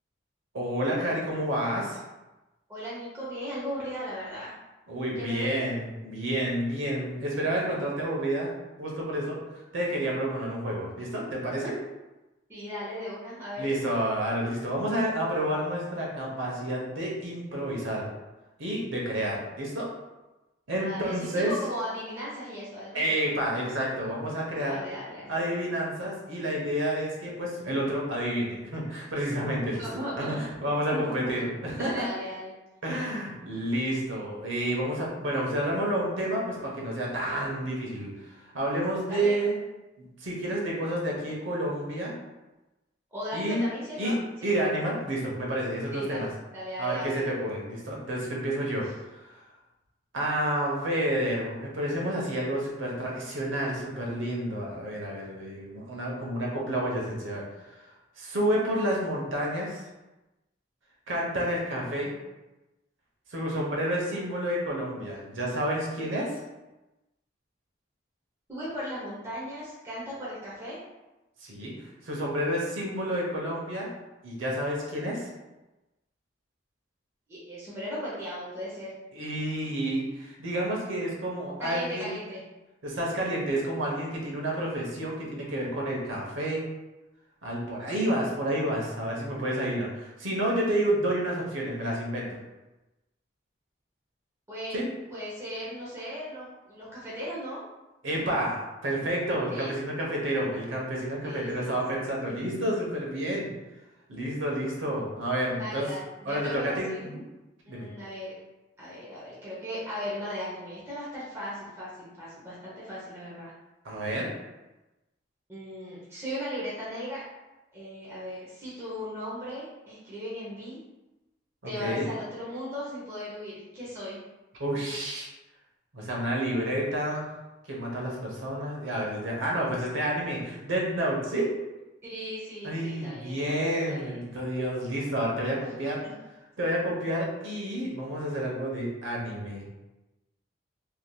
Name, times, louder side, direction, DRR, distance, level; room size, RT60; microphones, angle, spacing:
voice 1, 0.5-2.0 4.9-8.5 8.8-9.4 9.7-11.8 13.6-18.1 18.6-19.9 20.7-21.5 22.9-24.8 25.3-32.1 32.8-38.1 38.5-39.6 40.0-42.1 43.3-43.6 44.0-44.2 44.4-46.3 46.8-48.9 49.1-49.4 50.1-57.4 57.7-57.9 58.2-59.8 61.1-62.1 63.3-66.3 71.4-71.7 72.0-73.9 74.2-75.3 79.1-82.1 82.8-86.6 87.4-92.3 94.7-94.9 98.0-103.5 104.1-105.9 106.2-107.2 107.7-107.9 113.8-114.3 121.6-122.1 124.6-125.3 125.9-127.3 127.7-131.5 132.6-136.0 136.6-139.6, right 1 dB, 85° right, -2 dB, 0.9 m, -30 dB
voice 2, 2.7-4.5 5.1-5.7 12.5-14.0 20.7-23.2 24.6-25.3 29.7-30.4 30.9-31.3 31.8-32.5 39.1-39.4 43.1-44.1 44.4-44.5 45.9-46.2 46.5-47.4 48.6-48.9 68.5-70.8 77.3-78.9 81.6-82.4 94.5-94.8 95.1-97.6 99.5-99.7 100.6-100.7 101.2-102.4 105.6-107.1 107.6-108.3 108.8-113.5 115.5-117.2 117.7-120.8 121.7-124.2 132.0-134.2 136.0-136.1, equal, 15° right, -9 dB, 0.8 m, -37 dB
3.4 x 2.8 x 2.3 m, 1.0 s
head